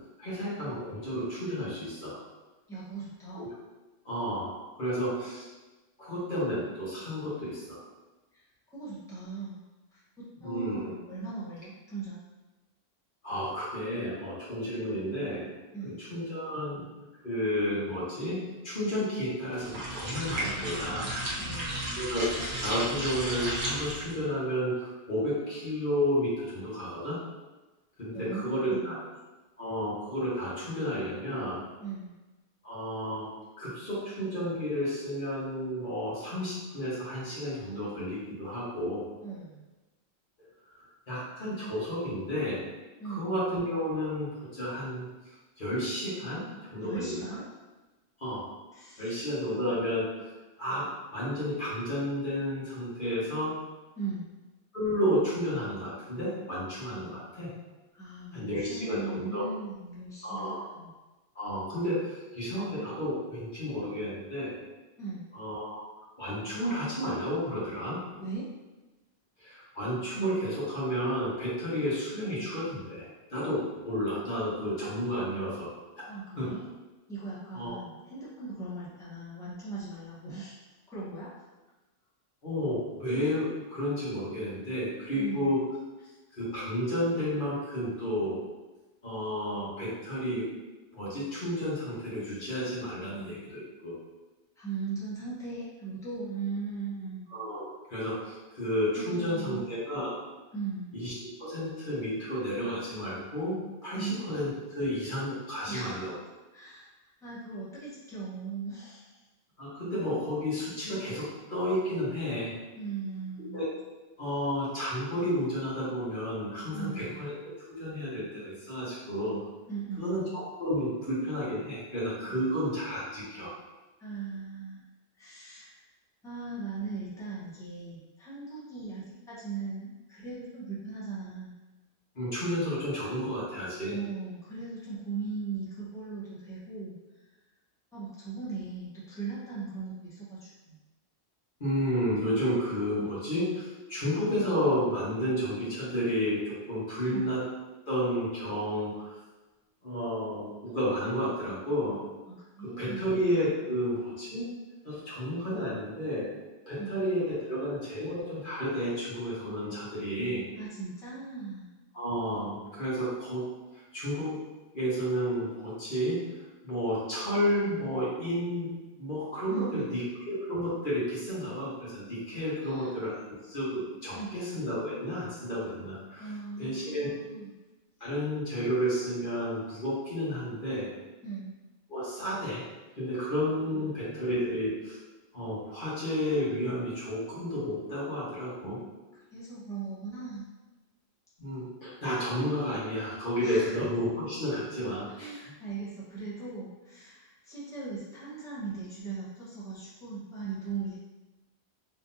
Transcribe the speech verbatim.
회사에 있다가 공짜로 충전할 수 있어. 야, 그거 좋다. 어, 그래서 그것 때문에 또 산 것도 있어. 그거 좋다. 음, 보통 얼마나 걸려? 충전? 아, 그게 어, 좋은 질문인데 그 응. 충전 그 뭐지? 충전기에 따라서 너무 많이 달라. 그래서 나 같은 경우는 한 번 충전하면 오백 킬로미터 정도 가거든. 근데 그거를 오, 다, 어, 그거를 다 충전하려면 응. 어, 급속 충전기를 쓰면 뭐 삼십 분에서 한 시간 정도 걸리기도 하고 어, 약간 저속인데 그거 응. 같은 경우는 보자 한 열 시간 정도 걸린다. 열 시간? 어, 열 시간 정도 하면 아, 완전히 방전된 상태에서 응. 풀로 충전하는 것 같은데 완충하는 것 같아. 아, 한 열 시간 정도. 완충을 열 시간. 어, 어, 근데 이상하게 나도 왠지 모르겠는데 응. 어, 완충을 하지 말라고 그러더라. 왜? 완충을 계속하면 배터리의 수명이 줄어든대. 나도 몰라. 나는 그 전문가 아니어서. 아, 그래? 이거 어, 약간 핸드폰도 그런 말 있잖아. 완충하지 말라고. 그런 거야? 어, 왜 그런지 모르겠는데, 응. 그리고 그 방전될 만큼 또, 어, 배터리, 뭐지, 충전 상태를 유지하지 말라는 얘기도 있고, 방전 상태로도, 음, 어, 그래서 그 충전 하긴, 상태가 음, 이십 퍼센트 밑으로 내려가지 말고 음. 팔십 퍼센트 이상 가지 말라고. 아, 그걸 어떻게 지켜? 아, 근데 뭐 거기 수치가 계속 떠 있기는 해. 음, 근데 어, 장거리 운전하다 보면 항상 음, 백 퍼센트 충전해야 될 때가 있어가지고 음, 음. 그거는 조금 불편하긴 해. 그래서 그건 잘 안 지켜. 아, 아, 나는 일단 이게 한국이 아직까지는 그래도 좀 불편하잖아. 음, 충전소가 좀 적은 것 같아, 아직. 어, 그래서 좀 고민이 그걸로도 되고, 아, 막 저번에 또 불났다는 그런 것도 있어가지고. 음, 요즘 그 뭐지? 중국에서 만든 전기차들이 조금 응. 불났던 경, 어, 우가 많은 것 같더라고. 아, 그 그래? 배터리에 그 뭐지? 나도 전문가는 아닌데 응. 배터리에 들어가는 재료가 좀 다르대. 중국에서 오는 차들이. 아, 진짜? 어, 그래서 거, 중국에서는 뭐지? 뭐 철, 뭐 인, 뭐 그런 응, 것들, 응. 니켈 그런 것들이 비싼가 봐. 그래서 니켈 그런 것들을 안 쓰고 적게 응. 쓴다고 했나? 안 쓴다고 했나? 대신 아, 다른 재료를 쓰면 무겁기는 한데 응. 뭐 싸대. 근데 그런 음, 배터리들이 어, 화재 위험이 조금 더 높다고 하더라고. 그래서 그런 거구나. 음, 나 전문가가 아니야. 거기에 대해서 너무 확신을 갖지 마. 알겠어. 그래도 실제로 이제 타는 사람이 내 주변에 없었어가지고 많이 도움이 됐어.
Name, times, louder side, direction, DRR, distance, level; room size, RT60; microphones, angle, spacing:
voice 1, 0.2-2.2 3.3-3.5 4.0-5.5 6.0-7.8 10.4-10.9 13.2-15.4 15.8-21.1 22.0-27.2 28.0-28.9 29.6-31.6 32.6-33.3 33.6-39.0 40.7-42.6 43.0-45.0 45.6-47.4 48.2-48.5 49.0-50.3 50.6-53.6 54.7-57.5 58.3-59.4 60.2-60.7 61.3-64.6 65.3-65.8 66.2-68.0 69.4-75.7 76.4-76.5 77.5-77.8 82.4-85.6 86.3-88.4 89.0-90.5 90.9-93.9 97.3-100.2 100.9-106.1 109.6-112.5 113.5-113.7 114.2-117.3 117.7-119.4 120.0-123.5 132.1-133.9 141.6-147.4 147.9-149.2 149.8-152.0 152.8-154.5 154.8-156.3 156.7-160.5 161.9-164.3 164.7-176.3 176.6-177.1 178.0-180.9 181.9-182.6 183.0-185.0 185.3-188.8 191.4-195.4, equal, 50° left, -8 dB, 1.5 m, -32 dB
voice 2, 2.7-3.5 8.3-8.4 8.7-9.6 9.9-12.2 15.7-16.0 21.4-21.9 28.1-29.1 31.8-32.1 37.6-37.7 39.2-39.6 43.0-43.4 46.8-47.4 48.7-49.1 54.0-54.3 57.9-60.9 65.0-65.3 68.2-68.4 76.1-76.7 77.1-80.6 80.9-81.3 85.1-85.5 94.6-97.2 99.0-99.8 100.5-100.9 103.9-104.3 105.7-106.0 106.5-106.8 107.2-109.2 112.8-113.6 116.7-117.2 119.7-120.2 122.2-122.7 124.0-124.8 125.2-125.7 126.2-131.5 133.9-136.9 137.9-140.8 147.0-147.3 152.4-153.2 156.8-157.0 160.6-161.7 169.5-170.0 172.6-172.9 174.1-174.5 176.2-177.5 181.2-181.6 183.7-184.1 189.1-190.5 193.4-193.8 195.1-201.0, right 4 dB, 5° left, -10 dB, 1.1 m, -38 dB
sound 1, 19.6-24.2, right 1 dB, 55° right, 1.0 m, -34 dB
3.8 x 3.3 x 2.7 m, 1.1 s
omnidirectional pair, 1.1 m